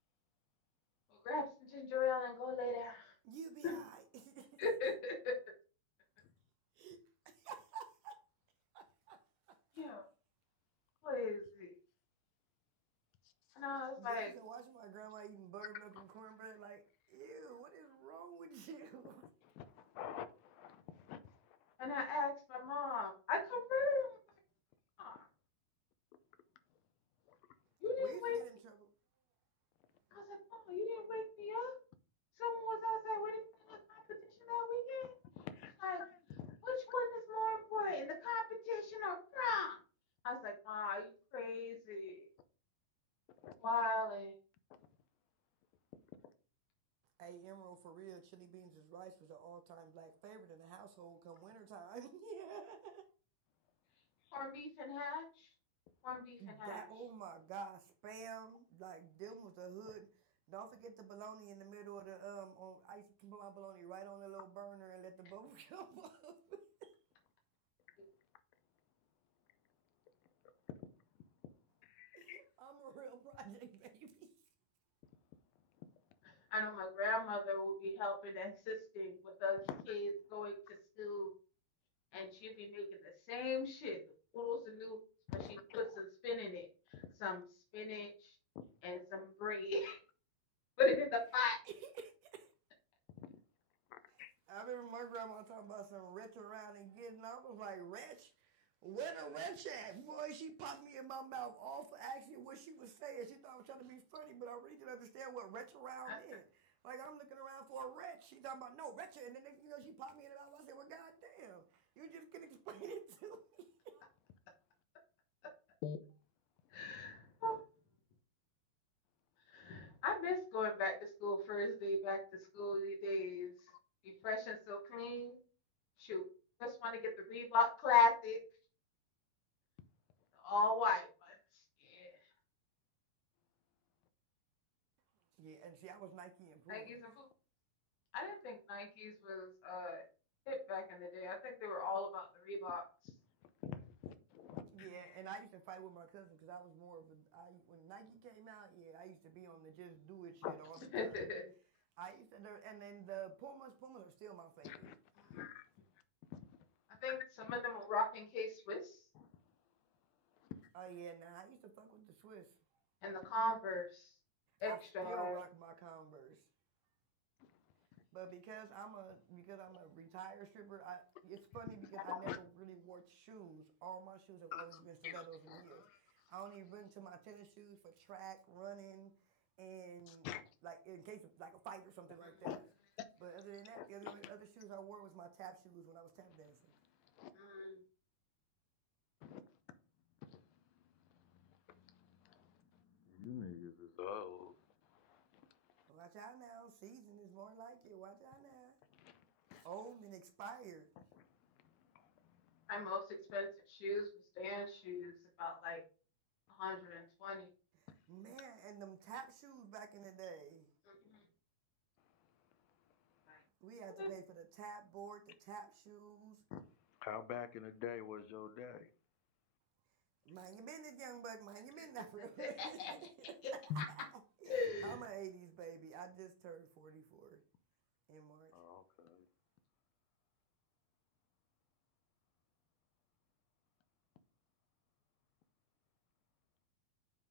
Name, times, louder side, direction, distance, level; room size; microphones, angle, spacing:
voice 1, 1.2-3.1 3.6-3.8 4.6-5.1 9.8-10.0 11.0-11.7 13.6-14.3 21.8-24.2 25.0-25.2 27.8-28.4 30.1-31.7 32.4-33.4 33.7-34.0 34.4-35.1 35.8-36.0 36.6-39.8 40.2-42.3 43.6-44.3 54.3-55.5 56.0-56.8 76.5-79.6 79.9-80.6 81.0-81.3 82.1-84.0 84.3-85.0 86.0-86.7 87.2-87.4 87.7-88.3 88.8-90.0 90.8-91.6 116.7-117.6 119.5-122.2 122.5-123.5 124.2-125.4 126.0-126.2 126.6-128.4 130.4-131.4 131.8-132.1 136.7-137.3 138.1-140.0 140.5-142.8 150.9-151.4 157.0-157.2 157.5-159.0 163.0-164.1 164.6-165.4 187.4-187.8 202.7-203.0 203.3-204.1 204.4-205.1 205.4-205.8 206.6-207.5 213.3-213.4 214.0-214.1 222.4-222.9 224.5-225.0, left 3 dB, 65° left, 2.6 m, -38 dB
voice 2, 3.2-4.5 6.8-7.0 7.4-8.2 8.8-9.2 9.5-9.9 14.0-16.8 17.1-19.2 28.0-28.9 47.2-53.0 56.4-60.1 60.5-66.9 72.1-74.3 91.7-92.5 94.1-94.2 94.5-114.1 135.4-137.1 144.7-151.3 152.0-154.9 160.7-162.6 164.7-166.4 168.1-179.1 179.6-180.3 180.6-182.5 183.2-186.6 195.9-198.8 199.5-200.9 207.8-210.7 213.6-216.4 220.3-223.6 223.9-224.0 224.4-227.4 228.1-228.5, right 7 dB, 75° right, 2.3 m, -50 dB
voice 3, 19.6-21.7 27.3-27.4 35.4-36.6 43.4-43.5 44.7-44.9 54.3-54.4 70.7-70.8 71.8-72.4 75.8-75.9 79.6-80.0 85.3-85.8 88.6-88.7 93.2-93.3 93.9-94.3 115.8-116.1 143.4-145.2 150.4-150.9 154.6-155.7 156.3-156.6 157.1-157.2 159.2-159.3 160.4-160.7 167.4-167.5 172.0-172.4 174.5-176.0 180.1-180.4 182.4-182.6 183.0-183.1 183.7-184.1 187.2-187.3 189.2-189.4 190.2-190.5 191.3-194.6 194.9-195.5 195.8-195.9 198.9-199.7 201.1-201.3 201.6-202.6 216.5-216.6 217.0-218.9 223.7-223.9 228.5-229.3, left 9 dB, 90° left, 2.5 m, -48 dB
7.2 x 5.6 x 3.7 m
omnidirectional pair, 4.0 m